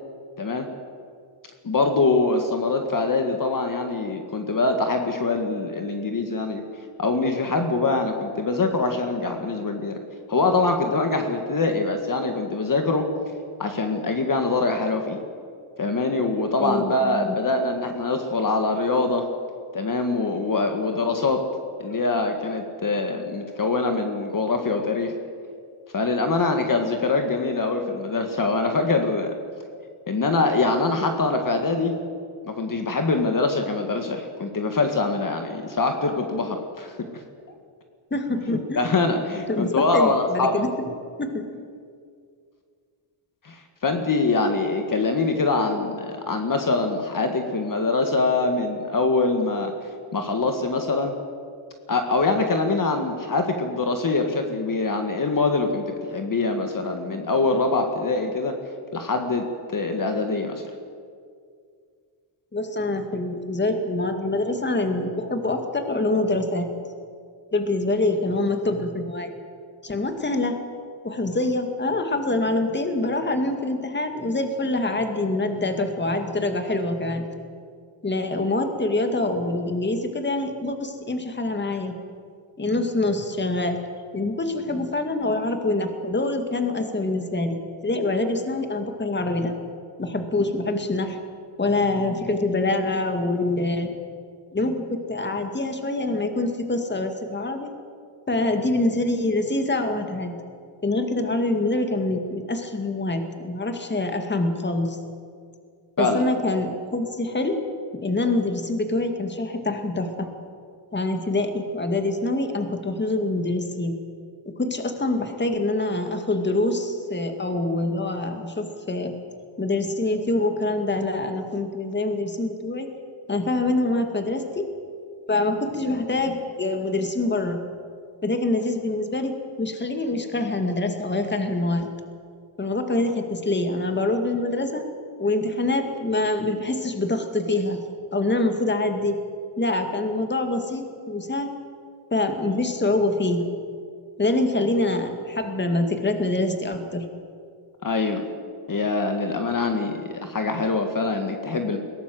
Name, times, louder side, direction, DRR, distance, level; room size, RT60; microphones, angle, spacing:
voice 1, 0.4-0.7 1.6-6.6 7.0-10.0 10.3-13.1 13.6-15.2 15.8-19.3 19.7-21.5 21.8-25.1 25.9-29.3 30.1-32.0 32.4-37.0 38.5-40.6 43.4-51.2 51.9-58.6 58.9-60.6 106.0-106.2 147.8-148.2 148.7-151.8, left 3 dB, 40° left, 5 dB, 2.1 m, -24 dB
voice 2, 16.6-17.4 38.1-38.9 39.5-40.9 41.2-41.5 62.5-66.7 67.5-69.3 69.8-70.6 71.0-77.2 78.0-81.9 82.6-83.8 84.1-89.6 90.0-91.2 91.6-93.9 94.5-97.7 98.3-100.4 100.8-105.0 106.0-107.6 108.0-110.3 110.9-114.0 114.5-119.1 119.6-122.9 123.3-124.6 125.3-127.6 128.2-129.3 129.6-131.9 132.6-134.9 135.2-137.8 138.1-139.2 139.6-141.6 142.1-143.4 144.2-147.0, left 2 dB, 20° left, 6 dB, 2.2 m, -25 dB
21.5 x 18.0 x 7.9 m, 2.2 s
cardioid pair, 105°, 49 cm